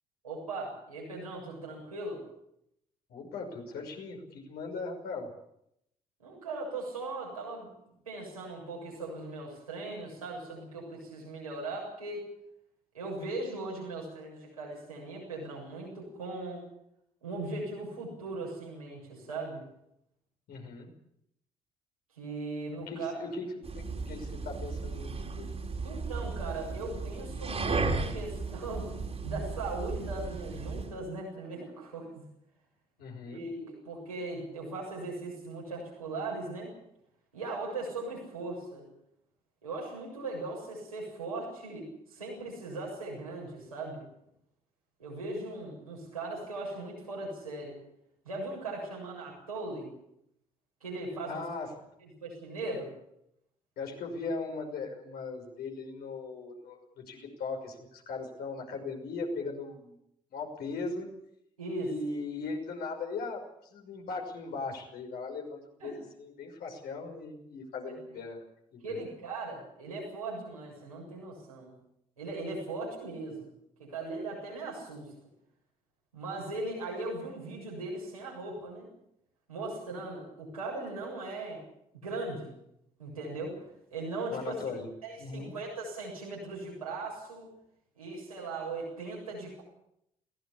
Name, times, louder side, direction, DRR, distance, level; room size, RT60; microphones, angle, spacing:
voice 1, 0.2-2.2 6.2-7.7 8.1-12.3 12.9-16.6 17.2-19.6 22.2-23.2 25.8-28.9 29.2-32.3 33.2-36.7 37.3-38.9 39.6-44.0 45.0-47.8 48.2-49.9 50.8-51.4 52.2-52.9 61.6-61.9 65.8-65.9 68.8-71.7 72.2-73.5 73.8-75.1 76.1-78.9 79.5-81.6 81.9-82.5 83.0-83.6 83.9-84.5 85.0-87.5 88.0-89.6, right 2 dB, 90° right, -2 dB, 7.4 m, -38 dB
voice 2, 3.1-5.3 20.5-20.9 22.9-25.1 25.4-25.5 33.0-33.4 51.3-51.7 53.8-56.8 57.1-60.0 60.3-61.1 61.8-63.4 63.7-68.4 68.7-69.0 84.3-84.9 85.2-85.5, left 3 dB, 60° left, 2 dB, 6.0 m, -38 dB
sound 1, 23.6-31.0, right 4 dB, 35° right, 4.1 m, -35 dB
22.5 x 17.5 x 8.6 m, 0.77 s
figure-of-eight pair, 45°, 18 cm